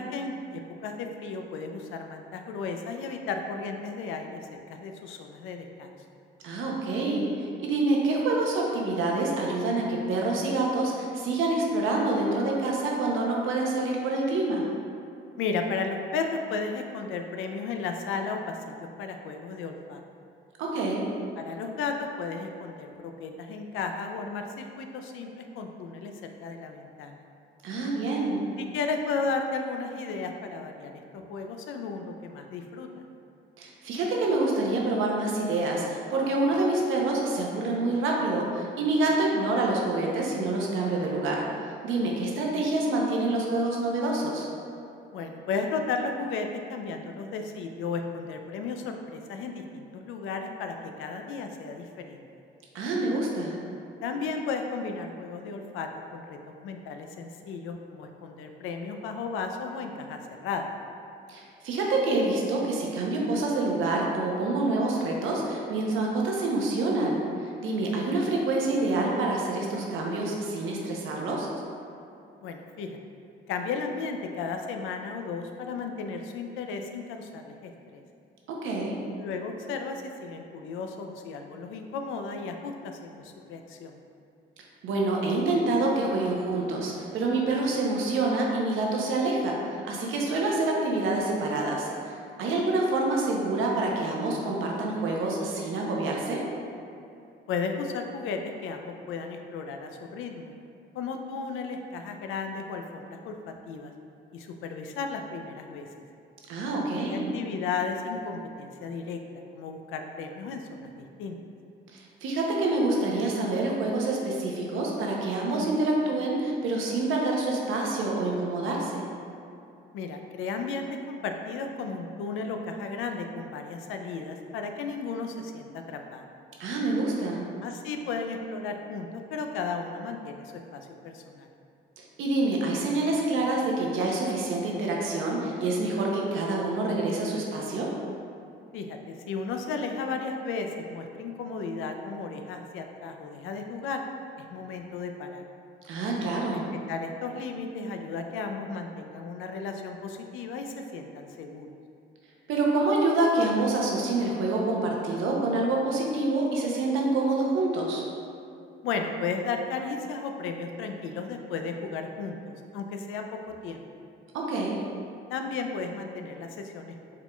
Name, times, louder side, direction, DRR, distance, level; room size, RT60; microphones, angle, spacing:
voice 1, 0.0-5.9 15.4-20.0 21.4-26.1 26.4-27.2 28.6-33.1 45.1-52.3 54.0-60.7 72.4-73.0 73.5-78.0 79.2-84.0 97.5-100.5 100.9-103.9 104.3-105.9 106.9-109.2 109.5-111.4 119.9-126.2 127.6-130.4 130.7-131.5 138.7-144.0 144.4-145.4 146.5-146.6 146.9-151.7 158.8-163.8 165.3-167.1, left 4 dB, 85° left, 4 dB, 0.4 m, -34 dB
voice 2, 6.4-14.6 20.6-21.1 27.6-28.4 33.6-44.5 52.7-53.6 61.3-71.5 78.5-79.0 84.8-96.4 106.5-107.3 111.9-119.1 126.6-127.4 132.0-137.9 145.8-146.7 152.5-158.0 164.3-164.8, right 2 dB, 80° right, -1 dB, 0.7 m, -27 dB
4.7 x 3.6 x 2.3 m, 2.6 s
cardioid pair, 90°, 20 cm